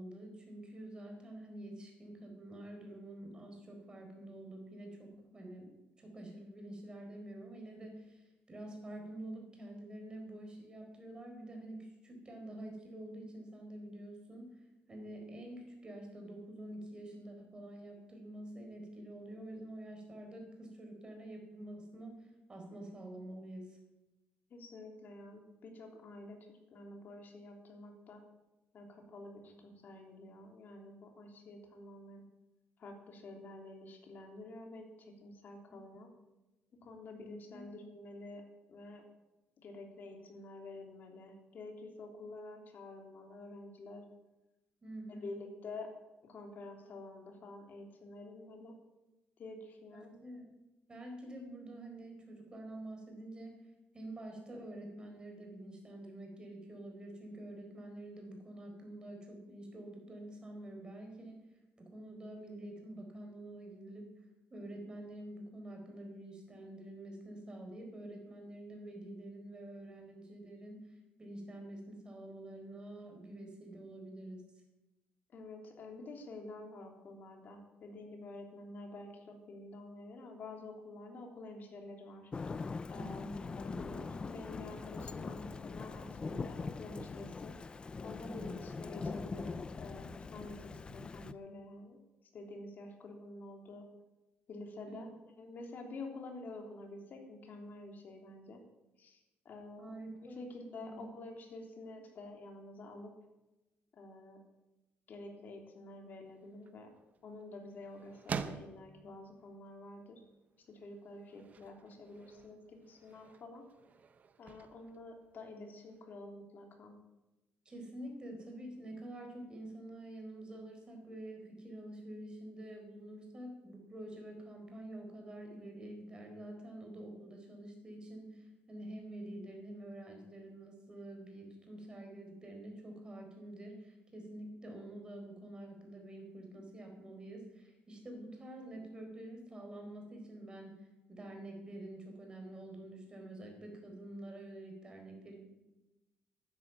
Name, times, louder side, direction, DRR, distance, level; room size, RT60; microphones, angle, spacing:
voice 1, 0.0-5.7 6.0-14.6 14.9-23.8 37.5-37.6 44.8-45.4 50.2-50.5 50.9-53.6 53.9-61.5 61.8-64.1 64.5-74.4 82.9-83.3 88.2-88.5 94.8-95.0 99.8-100.4 100.7-101.0 117.6-145.4, right 1 dB, 20° right, 2 dB, 4.4 m, -47 dB
voice 2, 24.5-28.2 28.7-32.2 32.8-36.1 36.8-38.4 38.7-39.0 39.6-44.1 45.1-45.9 46.3-48.7 49.4-50.1 75.3-82.3 82.9-87.5 88.0-92.0 92.3-93.9 94.5-95.1 95.4-98.6 99.0-99.9 100.2-103.1 103.9-104.4 105.1-106.9 107.2-110.2 110.6-113.6 114.4-117.0, left 2 dB, 50° left, 3 dB, 3.3 m, -49 dB
Thunder / Rain, 82.3-91.3, left 4 dB, 25° left, 0.4 m, -42 dB
sound 1, 106.2-116.0, right 6 dB, 40° right, 0.8 m, -48 dB
12.5 x 10.5 x 9.1 m, 1.0 s
cardioid pair, 145°, 4 cm